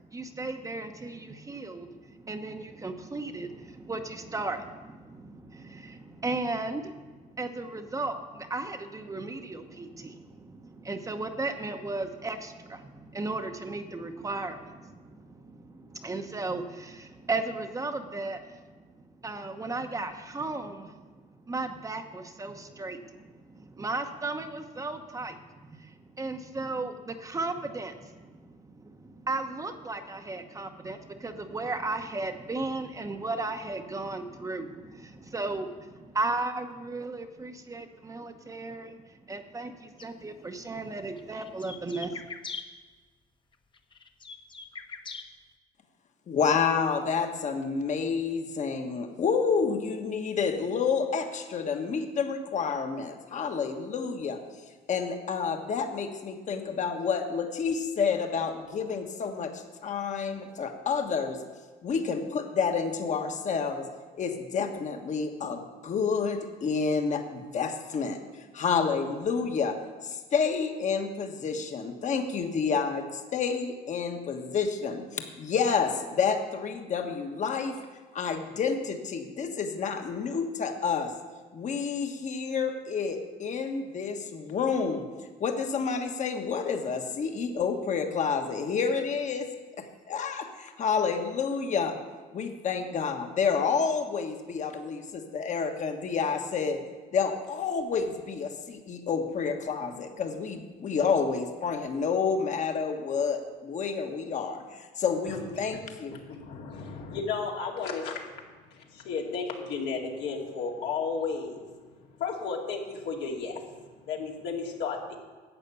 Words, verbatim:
You stayed there until you healed, and then you completed what you started. And as a result, I had to do remedial P T. And so what that meant was extra in order to meet the requirements. And so as a result of that, uh, when I got home, my back was so straight. My stomach was so tight. And so the confidence, I looked like I had confidence because of where I had been and what I had gone through. So I really appreciate the military, and thank you, Cynthia, for sharing that example of the message. Wow, that's amazing. Woo, you needed a little extra to meet the requirements. Hallelujah. And uh, that makes me think about what Latish said about giving so much time to others. We can put that into ourselves. It's definitely a good investment. Hallelujah. Stay in position. Thank you, Dion. Stay in position. Yes, that three W life identity. This is not new to us. We hear it in this room. What did somebody say? What is a C E O prayer closet? Here it is. Hallelujah. We thank God. There'll always be, I believe Sister Erica and D I said, there'll always be a C E O prayer closet because we, we always praying no matter what, where we are. So we thank you. You know, I want to share, thank you, Jeanette, again, for always, first of all, thank you for your yes. Let me, let me start there.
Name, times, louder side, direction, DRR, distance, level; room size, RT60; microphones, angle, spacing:
voice 1, 0.1-18.8 19.2-42.3, right 3 dB, 20° right, 6 dB, 0.9 m, -35 dB
sound 1, 40.0-40.1 41.0-42.6 43.7-45.2, left 5 dB, 30° left, 1.0 m, -40 dB
voice 2, 46.3-54.4 54.9-61.4 61.8-63.8 64.1-69.8 70.0-77.7 78.1-81.1 81.5-85.0 85.4-89.5 89.8-92.0 92.3-96.8 97.1-106.2, left 5 dB, 45° left, 5 dB, 1.4 m, -29 dB
voice 3, 105.3-105.6 106.3-108.2 108.7-111.6 112.2-113.6 114.0-115.2, left 5 dB, 80° left, -1 dB, 2.4 m, -33 dB
11.5 x 8.2 x 6.8 m, 1.4 s
cardioid pair, 110°, 17 cm